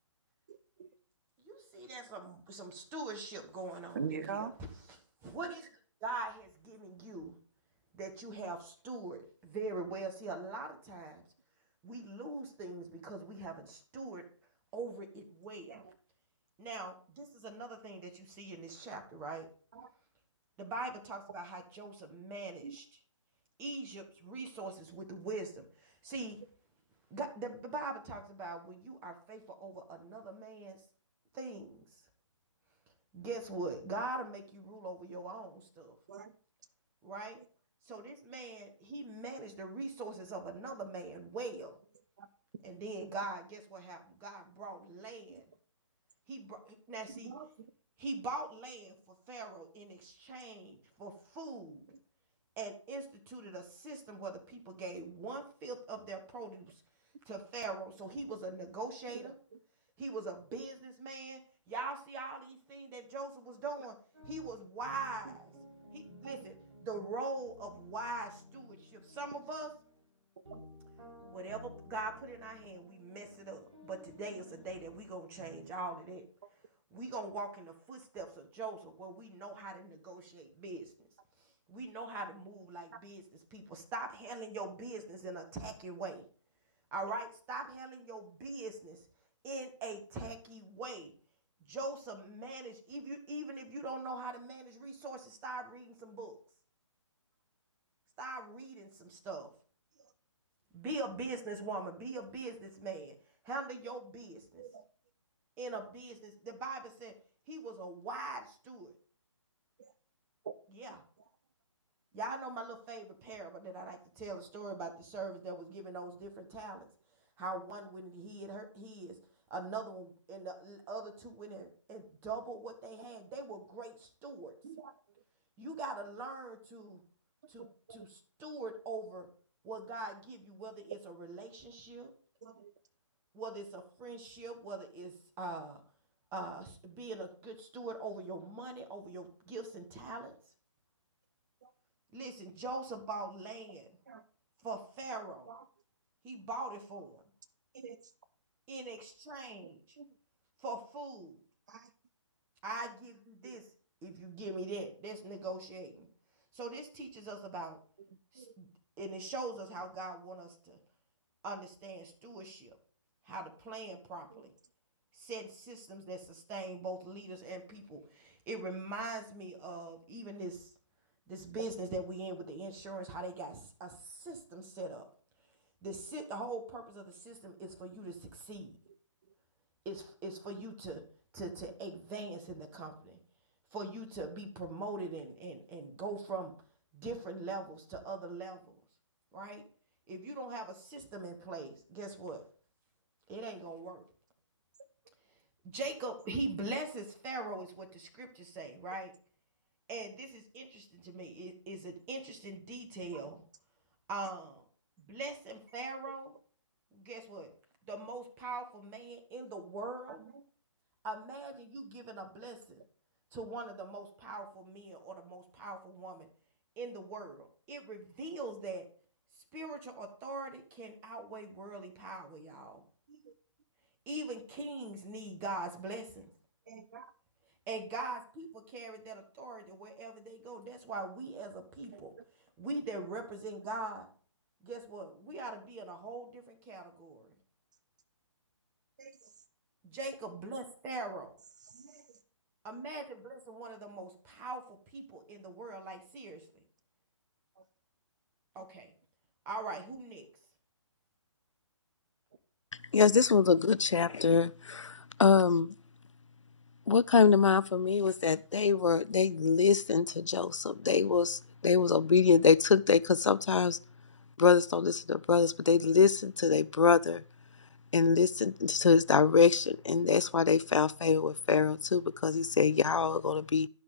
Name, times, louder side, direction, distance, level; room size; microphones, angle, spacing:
voice 1, 0.5-0.9 3.9-4.5 15.7-16.0 19.7-19.9 22.6-22.8 36.1-36.4 37.4-37.5 42.2-42.3 47.1-47.7 51.9-52.0 59.1-59.3 65.2-65.3 66.2-66.4 70.4-70.6 100.0-100.1 104.6-104.8 109.8-109.9 110.4-110.5 124.6-124.9 127.6-128.1 132.4-132.7 141.6-141.7 144.1-144.2 145.5-145.6 147.7-148.1 149.6-150.1 151.7-151.9 153.4-153.6 158.3-158.5 164.3-164.4 203.1-203.3 206.1-206.2 210.1-210.4 223.1-223.3 226.7-227.1 231.9-232.0 239.0-239.3 241.7-242.2 247.6-247.7, right 6 dB, 35° right, 0.7 m, -45 dB
voice 2, 1.4-4.5 5.2-5.7 6.0-7.4 7.9-11.2 11.8-14.2 14.7-15.8 16.6-19.5 20.6-22.8 23.6-26.4 27.1-30.8 31.3-31.8 33.1-36.0 37.0-37.4 37.9-41.8 42.6-45.4 46.3-47.3 48.0-51.8 52.6-56.8 57.2-59.3 60.0-61.4 61.7-64.0 64.2-65.5 65.9-66.5 66.8-69.7 71.3-76.2 76.9-80.9 81.7-83.2 83.5-86.2 86.9-89.0 89.4-91.1 91.7-96.4 98.2-99.5 100.7-103.1 103.4-104.6 105.6-107.1 107.5-108.9 110.7-111.0 112.1-116.9 117.4-119.1 119.5-124.5 125.6-127.0 127.5-129.3 129.6-132.1 133.3-135.8 136.3-140.4 142.1-143.9 144.6-145.5 146.2-147.2 148.7-149.8 150.6-151.4 152.6-153.7 154.0-156.1 156.5-157.8 158.3-158.7 159.0-160.8 161.4-162.8 163.2-164.5 165.1-170.7 171.3-175.1 175.8-178.8 179.8-181.0 181.3-183.2 183.7-186.5 186.9-188.8 189.3-189.6 190.1-192.4 193.3-194.0 195.6-199.1 199.9-203.4 204.1-204.6 205.0-206.3 206.9-207.5 207.9-210.2 211.0-212.8 213.3-216.3 216.8-218.9 219.5-222.8 224.1-226.3 227.7-232.1 232.6-234.0 234.6-237.3 239.8-241.3 242.6-246.6 248.5-248.9 249.4-250.3, right 2 dB, 15° right, 1.5 m, -42 dB
sound 1, 64.1-75.7, left 1 dB, 55° right, 6.2 m, -55 dB
voice 3, 252.9-255.7 256.9-263.8 264.4-267.2 267.9-273.7, left 5 dB, 70° left, 0.4 m, -25 dB
11.5 x 6.1 x 5.0 m
figure-of-eight pair, 140°, 16 cm